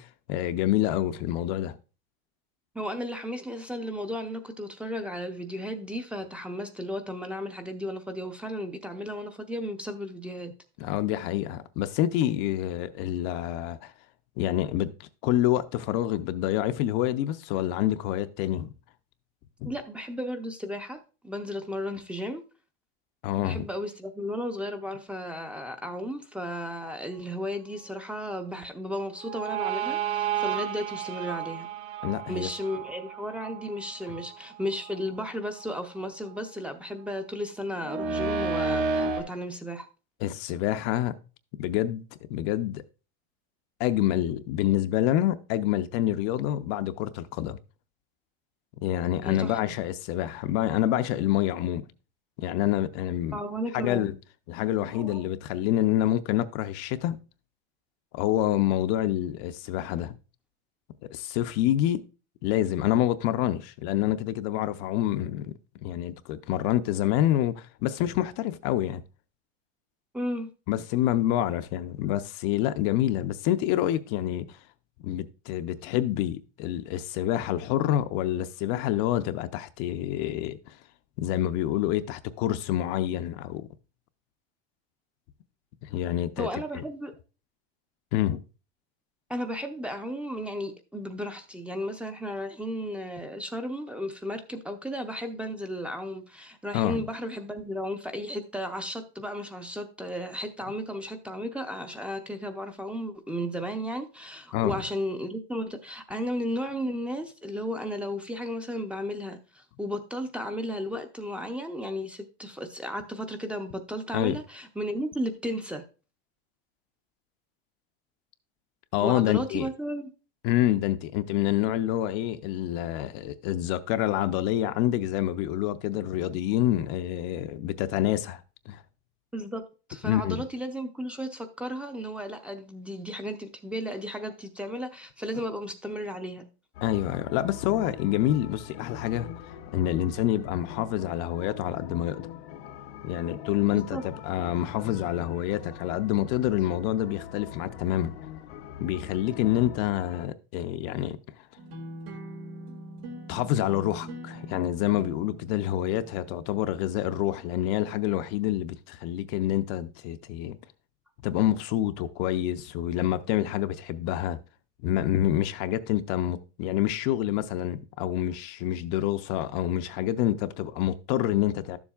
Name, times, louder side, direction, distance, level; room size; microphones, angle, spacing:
voice 1, 0.0-1.8 10.8-13.9 14.4-18.7 19.6-19.7 23.2-23.7 32.0-32.5 40.2-41.1 41.6-42.0 42.3-42.8 43.8-47.6 48.8-51.8 52.4-53.4 53.7-54.1 54.5-57.2 58.1-60.2 61.1-62.0 62.4-65.5 65.8-69.0 70.7-74.4 75.0-80.6 81.2-83.7 85.8-86.5 86.7-86.8 88.1-88.4 96.7-97.0 104.5-104.8 114.1-114.4 118.9-119.7 120.4-128.8 130.0-130.4 136.8-139.3 139.7-142.3 143.0-148.1 148.8-151.2 153.3-160.6 161.2-164.4 164.8-171.8, left 13 dB, 50° left, 0.6 m, -27 dB
voice 2, 2.7-10.5 19.6-21.0 21.2-22.4 23.4-31.7 32.3-39.9 49.2-49.8 53.3-54.1 54.9-55.2 70.1-70.5 86.4-87.1 89.3-115.8 119.0-120.1 129.3-129.6 129.9-136.4 143.7-144.0, equal, 5° right, 0.6 m, -34 dB
sound 1, 29.2-34.4 34.8-35.0 37.8-39.2, right 5 dB, 50° right, 2.1 m, -31 dB
sound 2, 136.7-150.3, left 9 dB, 90° left, 0.8 m, -42 dB
sound 3, 151.6-156.6, right 1 dB, 80° right, 2.2 m, -43 dB
12.0 x 7.1 x 2.4 m
supercardioid pair, 140°, 31 cm